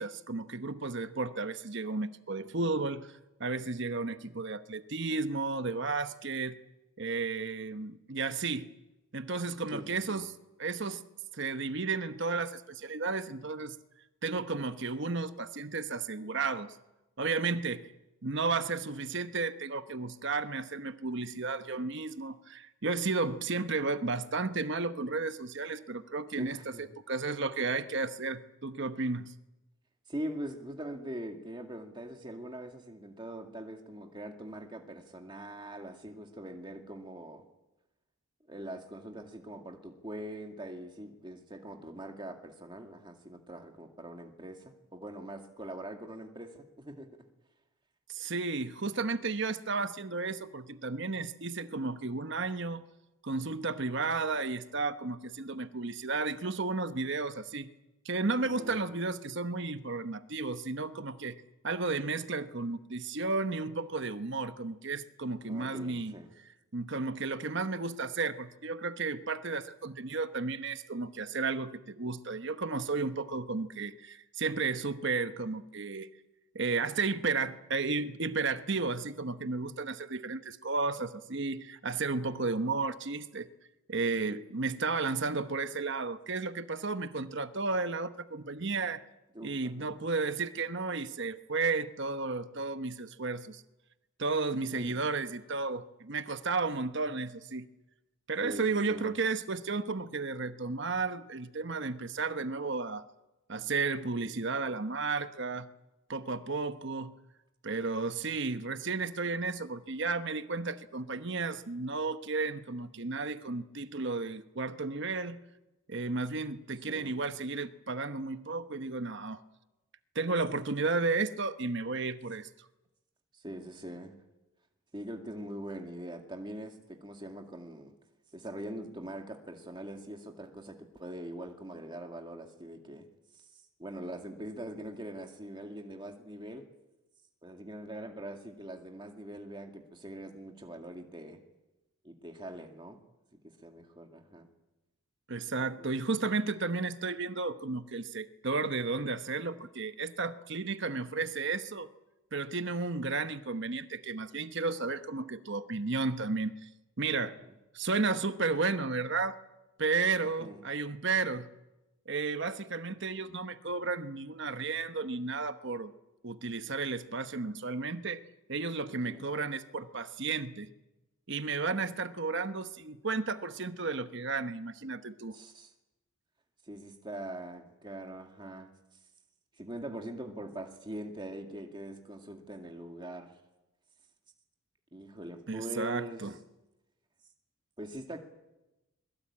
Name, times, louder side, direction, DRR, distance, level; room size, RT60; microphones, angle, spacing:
voice 1, 0.0-3.1 3.4-6.6 7.0-8.7 9.1-10.3 10.6-11.0 11.3-13.8 14.2-16.8 17.2-17.9 18.2-29.3 48.1-52.8 53.2-57.7 58.0-61.4 61.6-66.1 66.7-76.1 76.5-83.5 83.9-89.0 89.4-93.6 94.2-97.7 98.3-103.1 103.5-105.7 106.1-107.1 107.6-115.4 115.9-119.4 120.1-122.5 145.3-151.9 152.3-156.7 157.0-157.4 157.7-159.4 159.8-161.5 162.1-165.9 166.2-168.2 168.5-170.7 171.3-175.4 185.5-186.3, right 3 dB, 55° right, 11 dB, 1.0 m, -33 dB
voice 2, 2.4-2.8 9.7-10.3 26.4-26.8 30.1-37.4 38.5-47.1 58.4-58.8 65.5-66.3 89.3-89.9 94.6-95.0 98.4-99.1 116.9-117.1 123.3-124.2 124.9-127.9 128.3-133.1 133.3-133.4 133.8-136.6 137.4-141.4 142.0-143.0 143.6-144.5 145.8-145.9 160.4-160.6 169.0-169.3 175.3-175.7 176.7-178.7 179.5-183.3 184.9-186.3 187.8-188.2, right 1 dB, 20° right, 4 dB, 2.1 m, -43 dB
23.0 x 22.0 x 8.8 m, 1.0 s
head